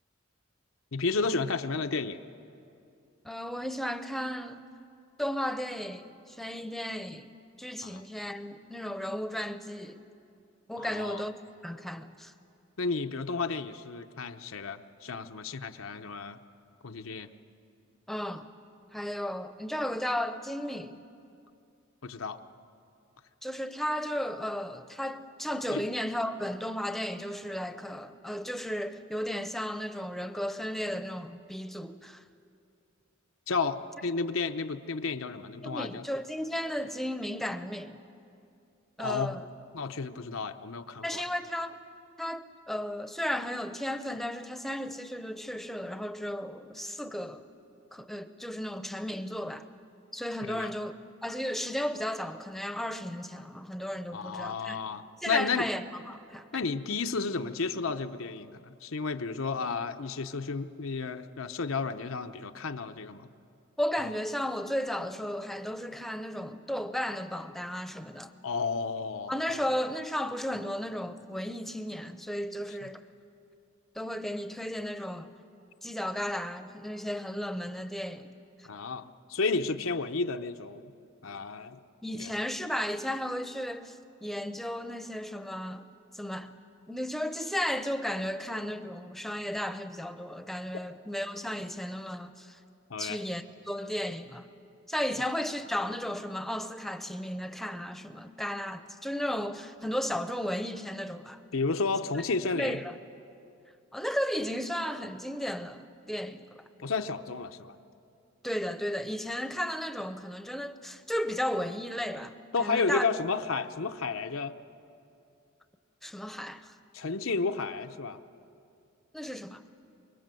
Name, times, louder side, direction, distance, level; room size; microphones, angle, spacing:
voice 1, 0.9-2.2 7.8-8.0 10.8-11.2 12.8-16.4 16.8-17.3 22.0-22.4 25.7-25.8 33.5-36.0 39.0-39.3 39.7-41.3 50.4-50.7 54.1-55.7 56.5-63.3 68.4-69.6 78.7-80.8 81.2-81.8 82.1-82.3 92.9-93.2 101.5-102.8 106.8-107.7 112.5-114.5 116.9-118.2, left 4 dB, 85° left, 0.8 m, -32 dB
voice 2, 3.2-4.6 5.2-7.3 7.6-10.0 10.7-12.3 18.1-18.5 18.9-21.0 23.4-32.2 35.6-38.0 39.0-39.5 41.0-41.8 42.2-47.5 47.9-49.7 50.1-51.0 51.2-54.8 55.2-56.5 63.8-68.3 69.3-73.0 73.9-75.3 75.8-78.3 78.6-78.7 82.0-85.9 86.1-86.5 86.9-92.6 93.0-94.5 94.9-101.4 102.5-102.9 103.9-106.6 108.4-112.3 112.6-113.0 116.0-116.8 119.1-119.6, equal, ahead, 0.7 m, -34 dB
25.0 x 22.0 x 7.7 m
head